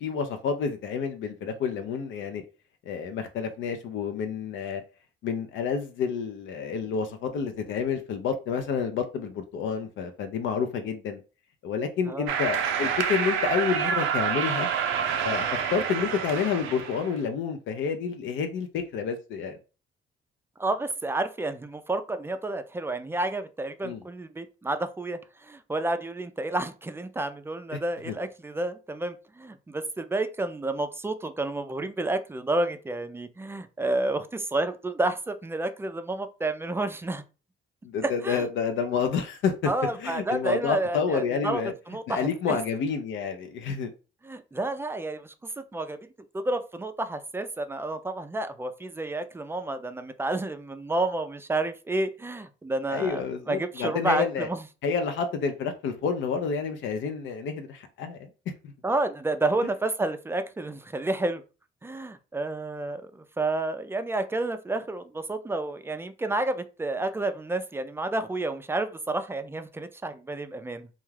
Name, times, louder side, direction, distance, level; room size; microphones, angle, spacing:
voice 1, 0.0-2.4 2.9-4.8 5.2-11.2 11.6-14.7 15.2-19.6 23.8-24.0 27.7-27.8 28.1-28.2 37.8-39.7 40.0-41.7 42.1-43.9 52.9-54.5 54.8-58.3, left 6 dB, 75° left, 0.4 m, -29 dB
sound 1, 12.3-17.1, right 8 dB, 90° right, 0.4 m, -28 dB
voice 2, 20.6-37.2 38.0-38.5 39.6-41.6 41.9-42.6 44.2-54.6 58.8-61.4 61.8-70.9, right 2 dB, 10° right, 0.3 m, -30 dB
2.3 x 2.2 x 3.2 m
cardioid pair, 90°, 20 cm